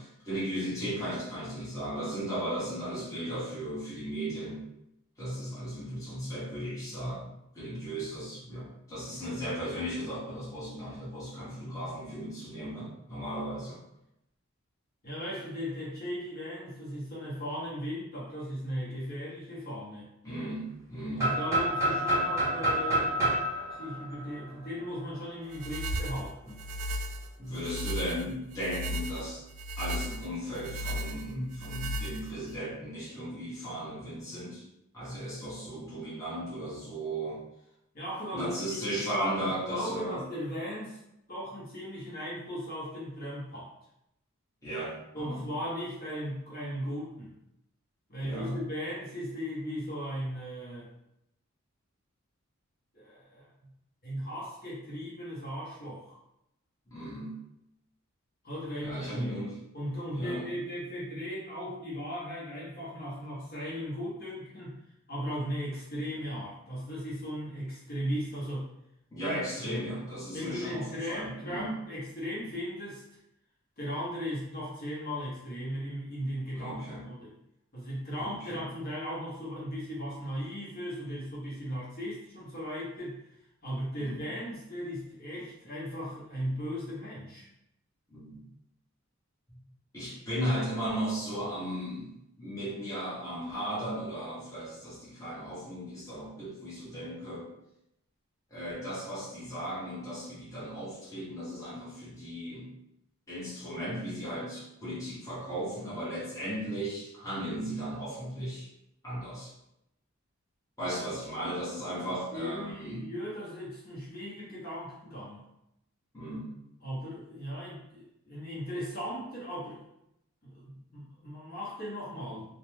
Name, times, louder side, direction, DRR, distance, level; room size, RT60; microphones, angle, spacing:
voice 1, 0.0-4.6 5.2-7.3 7.5-13.8 20.2-21.3 27.4-29.4 29.8-34.6 34.9-37.4 38.3-40.2 44.6-45.5 48.2-48.6 56.9-57.4 58.8-59.5 60.1-60.5 69.1-71.7 76.5-77.0 78.2-78.6 84.0-84.2 88.1-88.4 89.9-97.5 98.5-102.7 103.3-108.7 109.0-109.5 110.8-113.1 116.1-116.5, equal, 15° left, -10 dB, 0.8 m, -36 dB
voice 2, 15.0-20.1 21.1-23.5 23.8-26.6 37.9-41.0 41.3-43.7 45.1-47.3 48.1-50.9 52.9-53.7 54.0-56.2 58.4-59.2 59.7-64.8 65.1-68.7 69.2-69.4 69.6-69.7 70.3-73.0 73.8-77.3 77.7-83.2 83.6-87.5 112.3-115.4 116.8-119.8 120.4-122.5, equal, 40° left, -7 dB, 0.9 m, -37 dB
sound 1, 21.2-25.0, right 1 dB, 15° right, 0.8 m, -28 dB
sound 2, 25.5-32.6, equal, 80° right, 0.3 m, -36 dB
2.5 x 2.1 x 3.1 m, 0.83 s
head